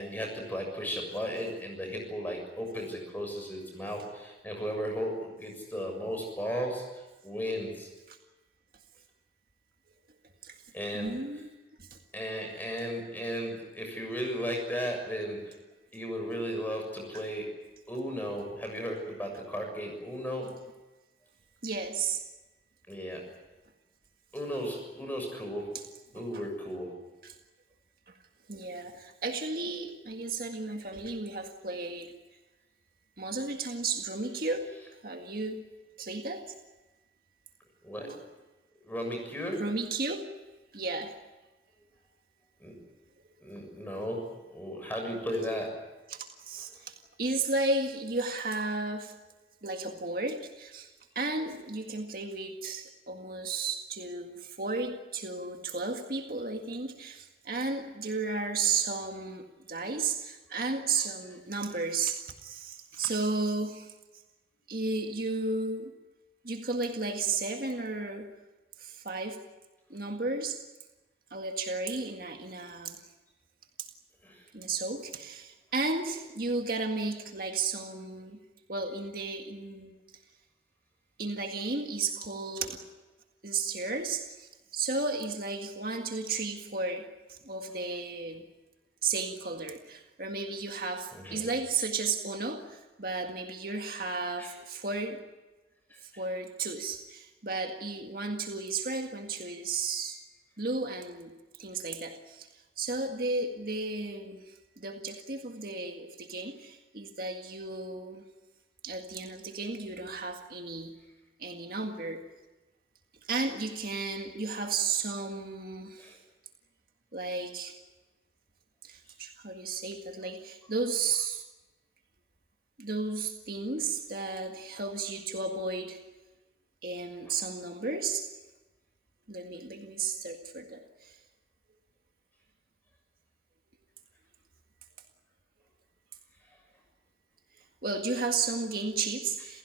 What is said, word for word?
and you have to like push a button, and the hippo like opens and closes its mouth, and whoever gets the most balls wins. And and and and if you really like that, then you would really love to play Uno. Have you heard about the card game Uno? Yes. Yeah. Uno's Uno's cool. Uber cool. Yeah. Actually, I guess that in my family we have played most of the times Rummikub. Have you played that? What? Rummikub? Rummikub? Yeah. N- no. How do you play that? It's like you have like a board, and you can play with almost to four to twelve people, I think. And there are some dice and some numbers. So y- you you collect like seven or five numbers aleatory in a in a in a soak, and you gotta make like some, well, in the in, in the game is called stairs. So it's like one two three four of the same color, or maybe you have, it's like such as Uno, but maybe you have four four twos, but i- one two is red, one two is blue, and things like that. So the the the objective of the of the game is that you, at the end of the game, you don't have any any number, and you can you have some, like, how do you say that, like those those things that helps you to avoid um some numbers. Let me let me start for that. Well, you have some game chips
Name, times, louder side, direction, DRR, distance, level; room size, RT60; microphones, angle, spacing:
voice 1, 0.0-7.9 10.7-11.2 12.1-15.6 15.9-17.4 17.9-20.5 22.9-23.2 24.3-25.6 26.1-26.9 37.8-38.1 38.8-39.6 42.6-42.7 43.4-44.2 44.5-45.7 74.2-74.4 91.2-91.5 94.4-94.5 95.9-96.0 116.0-116.2 127.2-127.4, equal, 10° left, 2 dB, 7.0 m, -35 dB
voice 2, 10.9-11.5 11.8-12.0 21.6-22.2 25.7-25.8 26.1-26.4 27.2-27.4 28.1-28.2 28.5-32.1 33.2-34.7 35.0-35.6 36.0-36.5 39.6-40.2 40.7-41.1 46.1-49.1 49.6-50.9 51.2-64.0 64.7-65.9 66.4-68.3 68.8-69.4 69.9-70.6 71.3-73.0 73.8-73.9 74.5-78.4 78.7-80.0 81.2-82.8 83.4-88.5 89.0-95.2 96.0-100.2 100.6-102.5 102.8-108.2 108.8-110.9 111.4-112.2 113.2-116.2 117.1-117.8 118.8-121.4 122.8-126.0 126.8-128.3 129.3-131.2 137.8-139.6, right 3 dB, 55° right, 4 dB, 1.9 m, -34 dB
28.5 x 16.5 x 10.0 m, 1.2 s
head